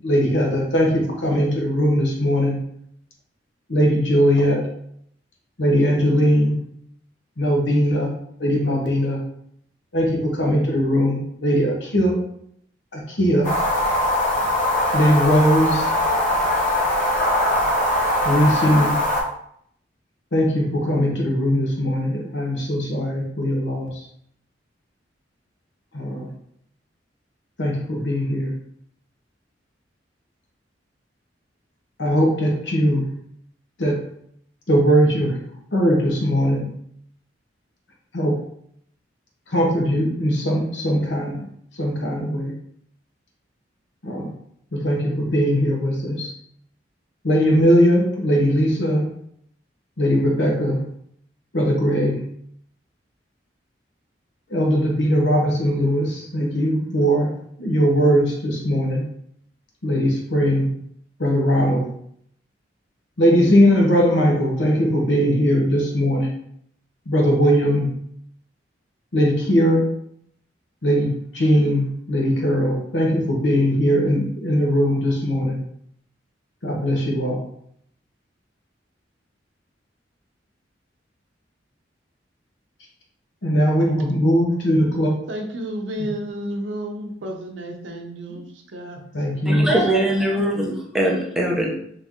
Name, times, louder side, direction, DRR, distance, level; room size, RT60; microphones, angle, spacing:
voice 1, 0.0-2.6 3.7-4.6 5.6-6.6 7.4-8.1 8.4-9.2 9.9-12.2 12.9-13.5 14.9-15.9 18.2-19.0 20.3-23.9 25.9-26.3 27.6-28.5 32.0-33.1 33.8-34.0 34.7-35.4 35.7-36.7 38.1-38.4 39.5-41.4 41.8-42.6 44.0-44.3 44.7-46.3 47.2-49.1 50.0-50.8 51.5-52.2 54.5-57.3 57.6-59.0 59.8-60.7 61.2-61.9 63.2-66.3 67.1-67.9 69.1-69.9 70.8-75.6 76.6-77.4 83.4-85.1 89.1-89.7, equal, 70° left, -1 dB, 1.0 m, -20 dB
sound 1, 13.4-19.2, left 1 dB, 40° left, 1.2 m, -21 dB
voice 2, 85.3-89.3, right 1 dB, 80° right, 3 dB, 0.6 m, -31 dB
voice 3, 89.5-91.7, right 1 dB, ahead, -3 dB, 0.6 m, -21 dB
3.2 x 2.7 x 3.6 m, 0.69 s
head